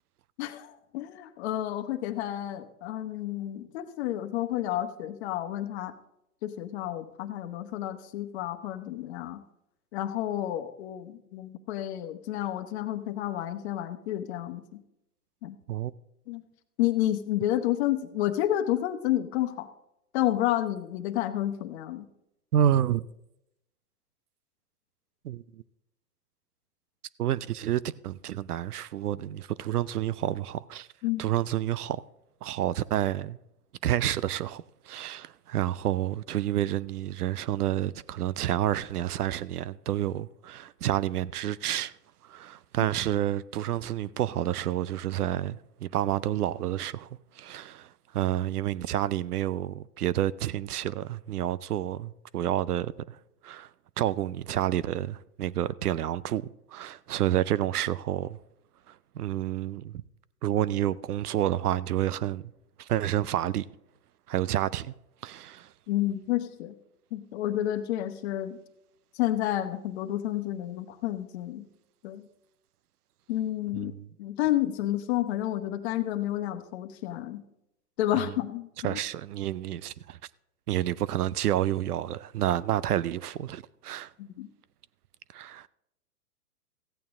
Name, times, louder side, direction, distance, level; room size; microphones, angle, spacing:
voice 1, 0.4-6.0 6.4-9.4 9.9-14.8 15.4-15.6 16.3-16.4 16.8-19.7 20.1-22.1 31.0-31.2 42.8-42.9 65.9-66.7 67.1-68.6 69.1-71.7 72.0-72.3 73.3-73.9 74.2-77.4 78.0-79.0 84.2-84.5, left 13 dB, 45° left, 1.1 m, -30 dB
voice 2, 22.5-23.0 25.2-25.6 27.2-30.9 31.2-32.0 32.4-33.4 33.8-41.9 42.2-47.1 47.3-53.2 53.4-53.7 54.0-58.4 58.9-60.0 60.4-62.4 62.8-63.6 64.3-64.9 65.2-65.7 73.7-74.0 78.2-78.3 78.8-80.2 80.7-84.1 85.3-85.7, right 12 dB, 75° right, 0.6 m, -29 dB
15.0 x 8.7 x 3.7 m
hypercardioid pair, 125°, 46 cm